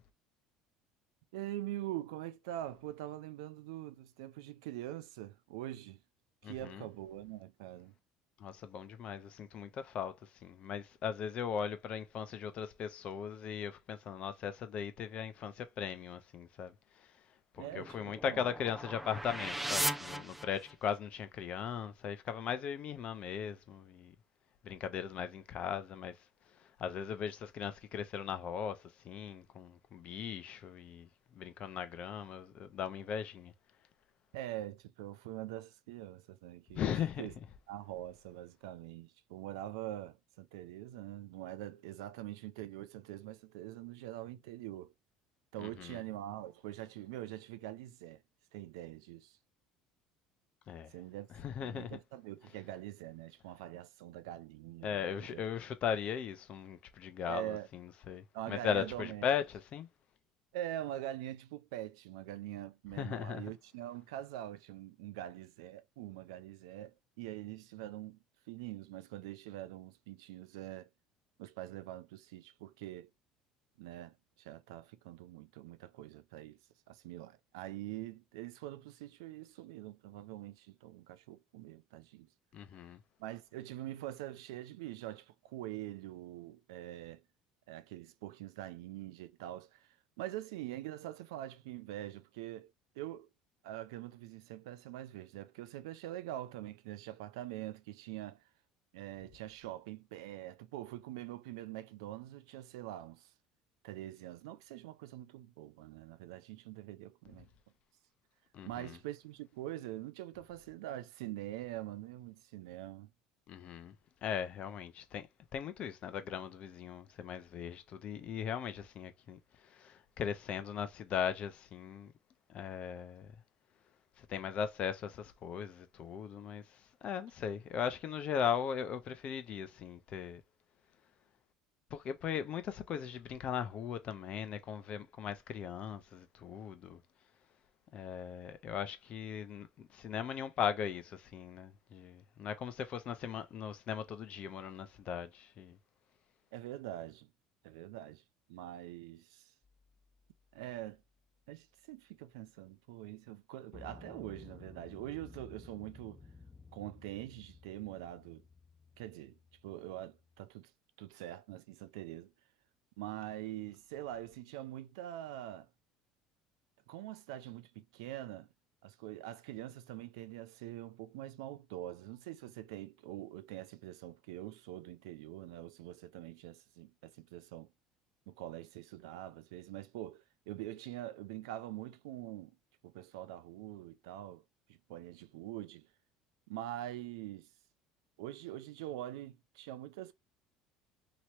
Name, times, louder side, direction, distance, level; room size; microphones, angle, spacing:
voice 1, 1.3-6.0 6.4-7.9 17.6-18.5 34.3-36.8 37.2-37.3 37.7-44.9 45.5-48.2 48.5-49.4 50.9-51.3 51.6-55.4 57.3-57.7 58.3-59.3 60.5-68.2 68.5-70.9 71.4-73.1 73.8-76.6 76.9-82.3 83.2-87.2 87.7-93.3 93.6-98.4 98.9-103.3 103.8-107.5 108.6-113.1 146.5-147.3 147.6-148.2 148.5-149.5 150.5-151.0 151.5-156.2 156.7-158.4 159.0-159.4 159.6-160.7 161.0-162.3 163.0-165.7 166.9-168.5 168.8-177.7 178.3-182.5 182.8-184.4 184.7-185.9 186.5-187.5 188.2-190.1, right 14 dB, 85° right, 0.4 m, -44 dB
voice 2, 6.4-6.9 8.4-10.1 10.4-16.7 17.7-24.1 24.6-26.1 26.8-31.1 31.3-33.5 36.7-37.3 45.6-46.0 50.7-50.9 51.4-52.0 54.8-59.9 62.9-63.4 82.5-83.0 108.5-108.9 113.5-113.9 114.2-115.3 115.5-119.4 119.7-122.1 122.5-123.3 124.2-126.6 127.0-130.4 131.9-137.0 137.9-145.8, left 8 dB, 50° left, 0.7 m, -38 dB
sound 1, 17.6-21.0, right 1 dB, 5° right, 0.3 m, -38 dB
sound 2, 149.6-149.9 153.7-160.5, left 3 dB, 15° left, 1.0 m, -56 dB
2.9 x 2.9 x 3.0 m
supercardioid pair, 90°, 3 cm